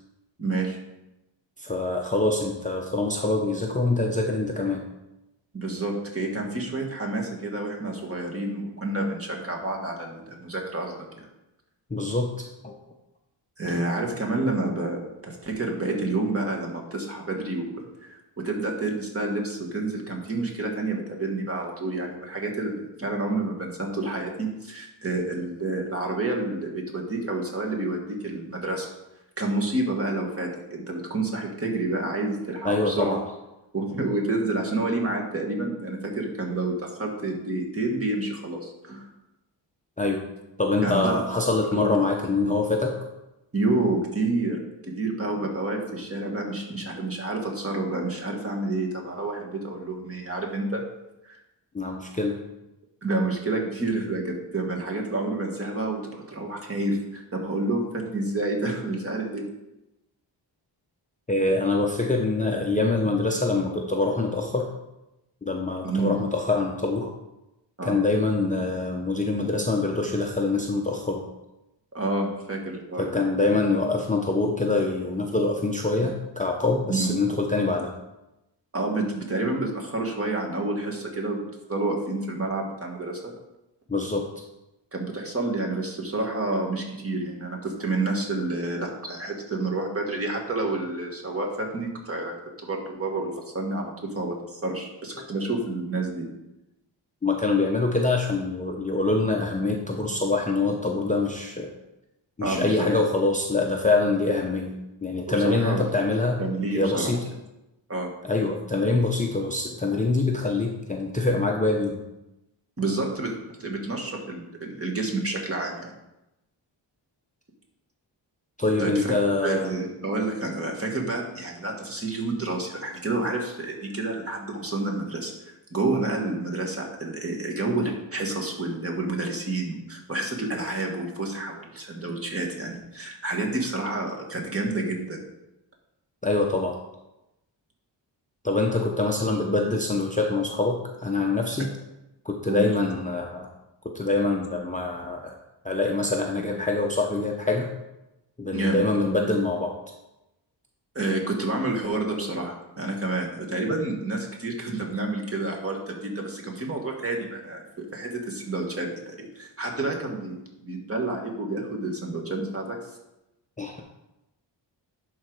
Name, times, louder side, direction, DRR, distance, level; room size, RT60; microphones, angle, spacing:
voice 1, 0.4-0.8 5.5-11.3 13.6-17.7 18.0-28.9 29.4-33.2 33.7-39.1 40.8-41.2 41.7-41.9 43.5-50.8 51.2-51.4 53.0-59.4 65.8-66.1 67.8-68.0 71.9-73.2 76.9-77.2 78.7-81.4 81.7-83.3 84.9-92.4 92.6-96.3 102.4-102.9 105.4-106.0 106.4-107.1 107.9-108.1 112.8-113.3 113.6-115.9 118.8-135.2 142.4-142.7 148.5-148.8 150.9-162.8, right 2 dB, 30° right, 0 dB, 1.6 m, -29 dB
voice 2, 1.6-4.8 11.9-12.8 32.6-33.2 40.0-40.2 40.6-43.0 51.7-52.4 61.3-64.7 65.4-67.1 67.8-71.2 73.0-77.9 83.9-84.3 97.2-101.7 102.4-104.7 105.0-106.4 106.7-107.2 108.2-112.0 118.6-119.7 136.2-136.8 138.4-141.7 142.2-143.5 143.8-145.3 145.6-147.7 148.4-149.8 163.6-163.8, left 3 dB, 15° left, 1 dB, 0.6 m, -25 dB
11.0 x 3.9 x 4.7 m, 0.93 s
wide cardioid pair, 120°, 45 cm